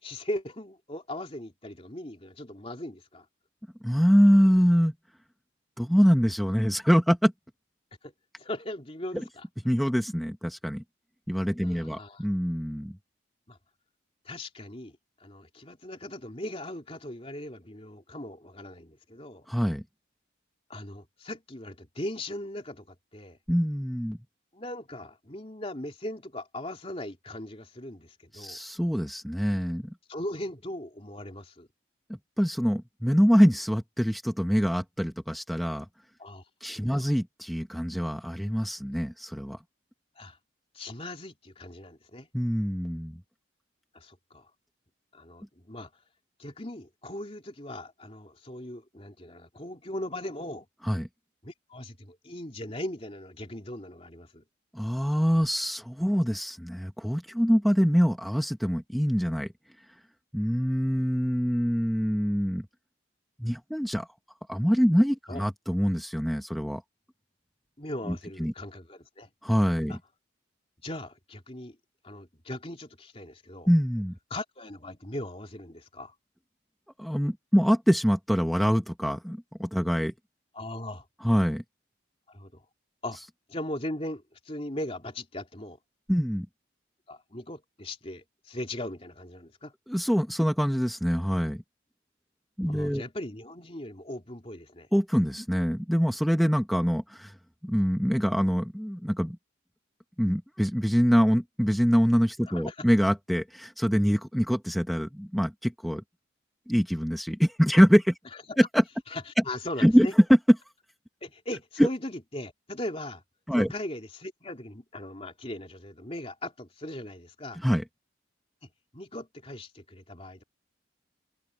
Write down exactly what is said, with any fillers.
視線を合わせに行ったりとか見に行くのはちょっとまずいんですか？うーん、どうなんでしょうね、それは。それ微妙ですか？微妙ですね、確かに。言われてみれば。ああ、うーん。ま、確かに、あの、奇抜な方と目が合うかと言われれば微妙かもわからないんですけど、はい。あの、さっき言われた電車ん中とかって、うーん。なんかみんな目線とか合わさない感じがするんですけど、そうですね。その辺どう思われます？やっぱりその、目の前に座ってる人と目が合ったりとかしたら、ああ、気まずいっていう感じはありますね、それは。あ、気まずいっていう感じなんですね。うーん。あ、そっか。あの、まあ、逆にこういう時は、あの、そういう、なんていうんだろうな、公共の場でも、はい。目を合わせてもいいんじゃないみたいなのは逆にどんなのがあります？ああ、そうですね。公共の場で目を合わせてもいいんじゃない。うーん。日本じゃ、あまりないかはい。なと思うんですよね、それは。目を合わせ基本的に。る感覚がですね。あ、はい。じゃあ、逆に、あの、逆にちょっと聞きたいんですけど、うん。海外の場合って目を合わせるんですか？あ、もう会ってしまったら笑うとか、お互い。ああ、はい。なるほど。あ、すじゃあもう全然普通に目がバチってあっても、うん。あ、ニコってしてすれ違うみたいな感じなんですか？そう、そんな感じですね、はい。ああ、じゃあで、やっぱり日本人よりもオープンっぽいですね。オープンですね。で、まあ、それでなんかあの、うん、目があの、なんか、うん、美美人なおん美人な女の人と目が合って、それでニコニコってされたら、まあ、結構いい気分だし、っていうので、あ、そうなんですね。え、え、そういう時って、例えば、そはい、の海外ですれ違う時に、あの、まあ、綺麗な女性と目が合ったとするじゃないですか。はい。え、ニコって返してくれた場合と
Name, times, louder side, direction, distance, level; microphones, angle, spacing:
voice 1, 0.0-3.3 8.0-8.1 8.4-9.4 11.6-12.2 13.5-13.6 14.2-19.5 20.7-23.4 24.5-28.6 30.1-31.7 36.2-37.1 40.2-40.4 40.7-42.3 43.9-44.5 45.1-45.9 46.4-50.7 51.4-54.4 65.3-65.4 67.8-69.3 69.9-70.0 70.8-71.8 72.0-73.7 74.3-76.1 80.5-81.0 82.3-82.6 83.0-83.2 83.5-85.8 87.1-89.7 92.7-94.9 102.5-102.9 108.3-108.6 109.1-110.1 111.2-113.2 113.5-117.6 118.6-120.4, left 1 dB, 30° left, 3.3 m, -39 dB
voice 2, 3.8-4.9 5.8-7.3 9.6-10.8 11.3-13.0 19.5-19.8 23.5-24.2 28.3-29.9 32.4-35.8 36.6-39.6 42.3-43.2 50.8-51.1 54.7-59.5 60.3-62.7 63.4-64.1 64.5-66.8 68.1-68.5 69.4-70.0 73.7-74.1 77.0-80.1 81.2-81.6 86.1-86.5 89.9-91.6 92.6-93.0 94.9-97.3 97.6-99.4 100.2-106.0 106.7-108.2 108.6-108.8 109.8-110.1 111.8-111.9 113.5-113.7 117.6-117.8, equal, ahead, 1.3 m, -24 dB
head